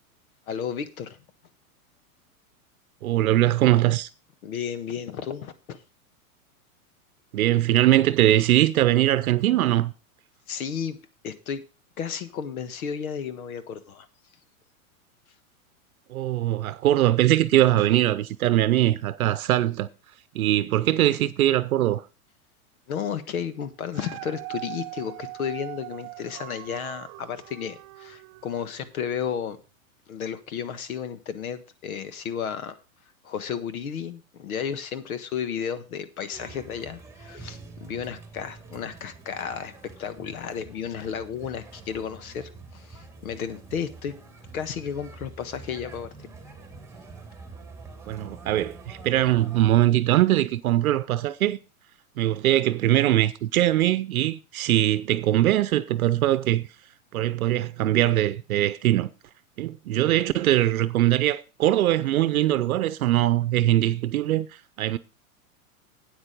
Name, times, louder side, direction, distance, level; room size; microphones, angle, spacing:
voice 1, 0.5-1.2 4.4-5.8 10.5-11.0 11.2-11.6 12.0-14.1 17.7-17.9 22.9-29.6 30.1-32.8 33.2-39.7 40.0-44.1 44.5-46.1, left 7 dB, 75° left, 1.5 m, -33 dB
voice 2, 3.0-4.1 7.3-9.9 16.1-19.9 20.3-22.0 48.1-51.6 52.2-56.6 57.1-59.1 59.6-64.5 64.8-65.0, right 14 dB, 75° right, 0.8 m, -21 dB
Dog, 23.7-29.0 29.6-29.7, right 24 dB, 35° right, 0.5 m, -41 dB
sound 1, 36.3-49.8, right 3 dB, 5° right, 1.9 m, -46 dB
8.8 x 8.2 x 5.2 m
hypercardioid pair, 115°, 43 cm